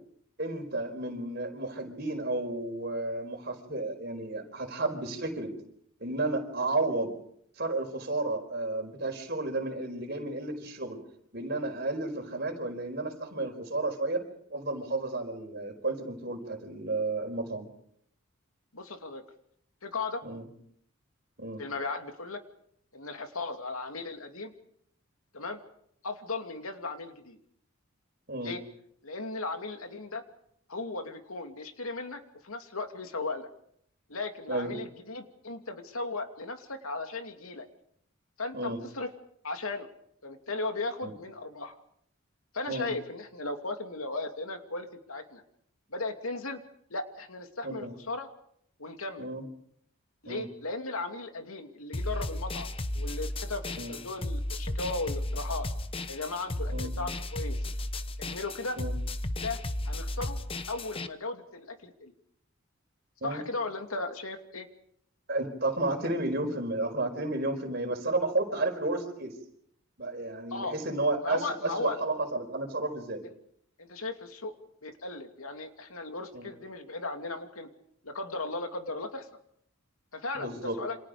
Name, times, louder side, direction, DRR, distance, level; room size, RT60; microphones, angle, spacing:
voice 1, 0.4-5.5 6.0-7.1 7.6-11.0 11.3-14.2 14.5-17.7 20.2-20.4 21.4-21.6 28.3-28.5 34.5-34.7 38.5-38.8 41.0-41.1 42.7-42.9 47.6-47.9 49.2-49.4 50.2-50.5 53.8-53.9 56.7-56.9 58.8-58.9 63.2-63.4 65.3-69.3 70.0-73.2 76.3-76.5 80.3-80.8, right 2 dB, 50° right, 4 dB, 4.8 m, -32 dB
voice 2, 18.7-19.2 19.8-20.2 21.6-22.4 22.9-24.5 25.3-25.6 26.0-27.4 28.4-28.6 29.0-30.2 30.7-33.5 34.1-37.7 38.4-39.1 39.4-39.9 40.2-41.8 42.5-45.4 45.9-46.6 46.9-48.3 48.8-49.3 50.2-55.7 56.1-57.7 58.2-58.8 59.4-60.4 60.7-62.1 63.2-64.7 70.5-70.8 71.2-72.0 73.8-74.5 74.8-77.7 78.0-79.3 80.1-81.0, left 3 dB, 90° left, 5 dB, 2.8 m, -36 dB
sound 1, 51.9-61.1, left 1 dB, 25° left, 1.0 m, -34 dB
29.0 x 26.5 x 5.2 m, 0.70 s
head